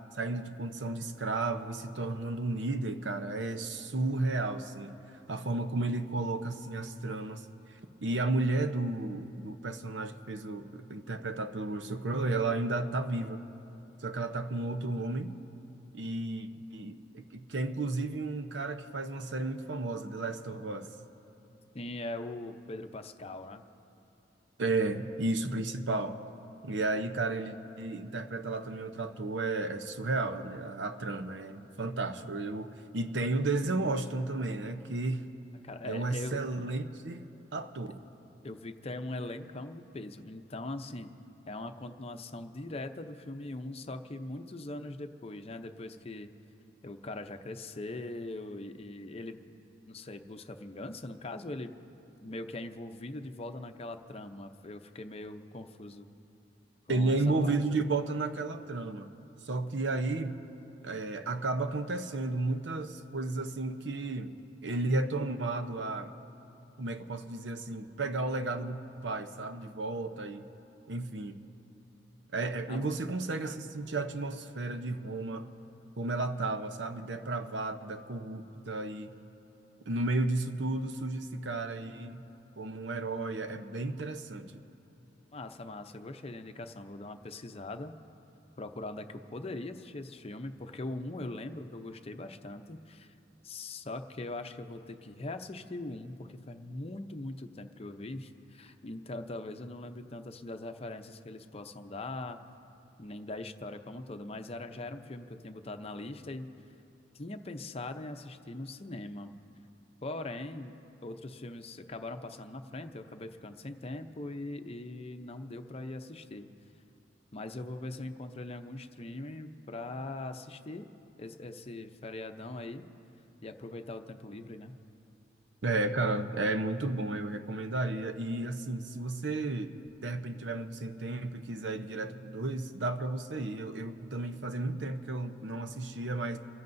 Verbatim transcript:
saindo de condição de escravo e se tornando um líder, cara, é surreal, assim, a forma como ele coloca, assim, as tramas. E a mulher do, do personagem que fez o, interpretado pelo Russell Crowe, ela ainda tá viva, só que ela tá com outro homem, e, e- que é inclusive um cara que faz uma série muito famosa, The Last of Us. Sim, é o Pedro Pascal, né? É, isso, principal. E aí, cara, ele, ele interpreta lá também outro ator, é, é surreal, né? A, a trama é fantástico. Eu, e tem o Denzel Washington também, né? Que Cara, é um é, eu, excelente ator. eu vi que tem um elencão de peso. Então, assim, é uma continuação direta do filme um, só que muitos anos depois, né? Depois que o cara já cresceu e, e ele, não sei, busca vingança, no caso, ele meio que é envolvido de volta naquela trama. Eu fiquei meio confuso com Ele é essa envolvido de parte. volta naquela trama. Só que aí é, acaba acontecendo muitas coisas assim que ele é tomado a, como é que eu posso dizer assim, pegar o legado do pai, sabe? De volta e, enfim. É, é- e você Ah, consegue assim, sentir a atmosfera de Roma como ela estava, sabe? Depravada, corrupta e no meio disso tudo surge esse cara aí como um herói. É bem interessante. Massa, massa. Eu gostei da indicação. Vou dar uma pesquisada, procurar onde é que eu poderia assistir esse filme, porque o um eu lembro que eu gostei bastante. Só que eu acho que eu vou ter que reassistir o um, porque faz muito, muito tempo que eu vi. Então talvez eu não lembre tanto assim das referências que eles possam dar, nem da história como um todo. Mas era, já era um filme que eu tinha botado na lista e tinha pensado em assistir no cinema. Porém, outros filmes acabaram passando na frente, eu acabei ficando sem tempo e, e não deu para ir assistir. Mas eu vou ver se eu encontro ele em algum streaming para assistir esse, esse feriadão aí e aproveitar o tempo livre, né? É, cara, é muito bom, eu recomendaria. E assim, se você de repente tiver muito sem tempo e quiser ir direto pro dois, dá pra você ir. Eu, eu também fazia muito tempo que eu não assistia, mas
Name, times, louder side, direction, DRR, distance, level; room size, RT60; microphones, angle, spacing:
voice 1, 0.1-5.0 5.3-7.5 8.0-13.4 14.0-15.3 15.9-20.9 24.6-26.2 26.6-35.3 35.8-37.2 37.5-38.0 56.9-59.1 59.4-60.4 60.8-64.3 64.6-66.1 66.8-70.5 70.9-71.4 72.3-75.5 76.0-79.1 79.9-82.3 82.6-84.6 125.6-129.7 130.0-136.4, right 2 dB, 80° right, 7 dB, 0.8 m, -33 dB
voice 2, 21.7-23.6 35.6-36.4 38.4-41.1 41.5-46.3 46.8-49.4 49.9-51.7 52.2-56.1 56.9-57.2 57.4-57.5 72.7-72.9 85.3-87.9 88.6-93.1 93.4-102.4 103.0-106.5 107.1-109.3 110.0-110.7 111.0-116.5 117.3-120.9 121.2-122.9 123.4-124.8, left 2 dB, 35° left, 7 dB, 0.7 m, -41 dB
28.0 x 15.0 x 2.7 m, 2.9 s
head